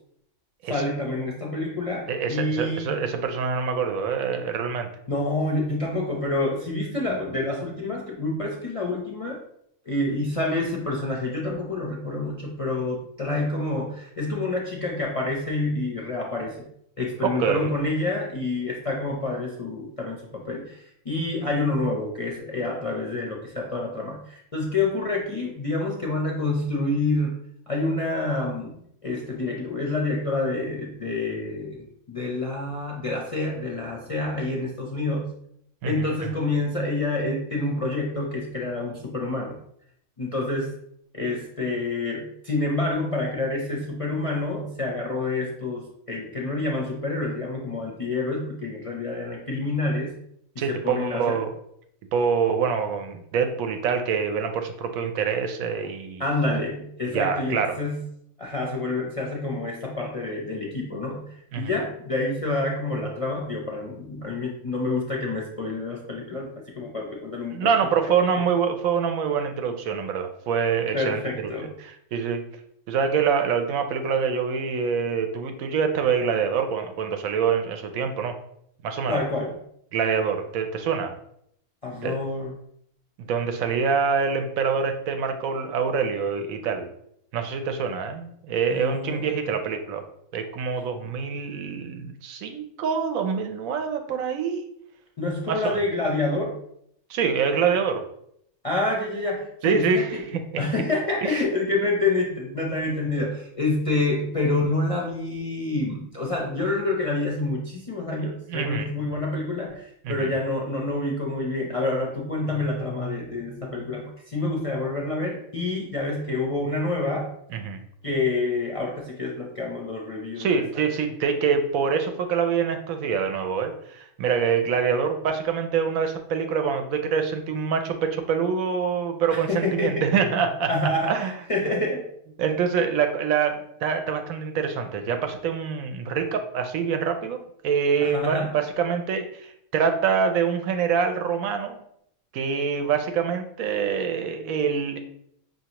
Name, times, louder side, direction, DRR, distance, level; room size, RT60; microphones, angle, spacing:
voice 1, 0.7-3.0 5.1-9.4 9.9-16.6 17.0-27.3 27.7-28.8 29.0-35.3 35.8-39.5 40.2-40.7 41.1-50.2 50.5-51.4 56.2-58.0 58.4-67.8 68.3-68.4 70.9-71.7 79.1-79.6 81.8-82.5 88.7-89.5 95.2-96.6 98.6-100.2 100.6-117.3 118.0-120.6 129.5-130.1 130.7-132.1 138.0-138.5, left 2 dB, 45° left, -2 dB, 0.4 m, -28 dB
voice 2, 2.1-4.9 17.2-17.8 35.8-36.1 50.6-51.5 52.1-56.2 57.1-57.8 61.5-61.7 67.5-71.2 71.6-72.4 72.9-78.3 78.8-79.2 79.9-81.2 82.0-82.3 83.2-86.9 87.3-90.0 90.3-94.6 95.5-95.8 97.1-98.0 99.6-100.4 101.2-101.4 108.5-108.9 110.0-110.3 117.5-117.8 120.4-131.3 131.6-131.7 132.4-137.4 137.6-141.8 142.3-145.0, right 6 dB, 85° right, 6 dB, 1.0 m, -25 dB
5.6 x 2.7 x 2.9 m, 0.72 s
omnidirectional pair, 1.4 m